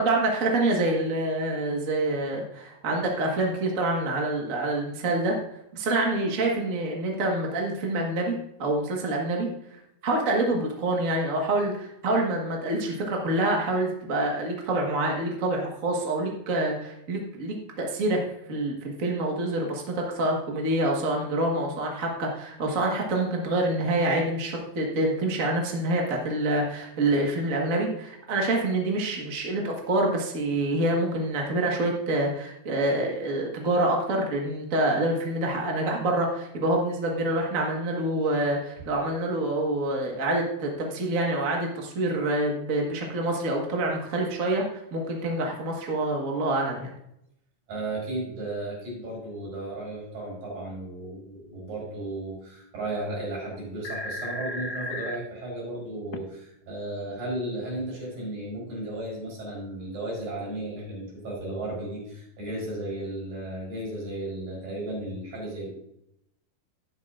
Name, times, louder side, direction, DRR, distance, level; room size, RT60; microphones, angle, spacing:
voice 1, 0.0-5.4 5.7-8.3 8.6-9.5 10.0-18.2 18.5-44.6 44.9-46.9, right 2 dB, 40° right, 0 dB, 1.1 m, -26 dB
voice 2, 47.7-65.7, right 1 dB, 65° right, -3 dB, 5.9 m, -34 dB
dial-up, 53.5-53.6 53.8-55.2 56.1-56.2, left 1 dB, 75° left, 2.1 m, -34 dB
11.5 x 10.5 x 2.5 m, 0.79 s
omnidirectional pair, 3.9 m